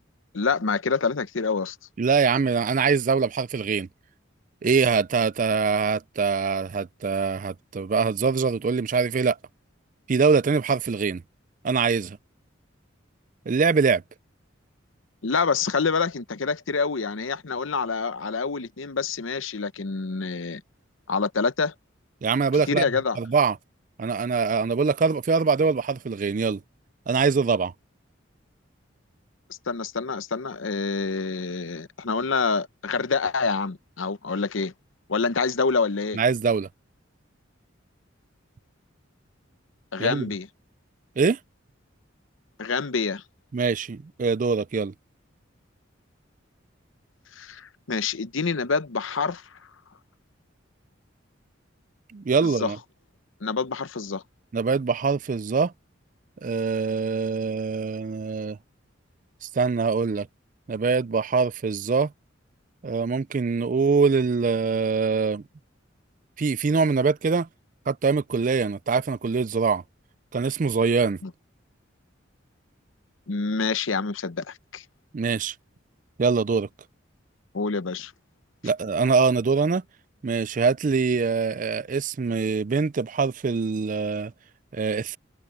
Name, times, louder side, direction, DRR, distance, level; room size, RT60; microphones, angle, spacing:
voice 1, 0.3-1.8 15.2-20.6 21.1-21.7 22.7-23.2 29.7-34.7 35.1-36.2 39.9-40.5 42.6-43.2 47.4-49.6 52.4-52.7 53.4-54.2 71.2-71.3 73.3-74.8 77.5-78.1, left 4 dB, 85° left, 0.9 m, -27 dB
voice 2, 2.0-3.9 4.6-9.4 10.1-11.2 11.6-12.2 13.5-14.0 22.2-22.9 23.2-23.6 24.0-26.6 27.1-27.7 36.1-36.7 40.0-40.3 41.2-41.4 43.5-44.9 52.1-52.8 54.5-55.7 56.4-58.6 59.4-60.3 60.7-62.1 62.8-65.4 66.4-67.5 67.9-69.8 70.3-71.2 75.1-75.5 76.2-76.7 78.6-79.8 80.2-84.3 84.7-85.2, right 5 dB, 40° right, 0.4 m, -23 dB
open air
head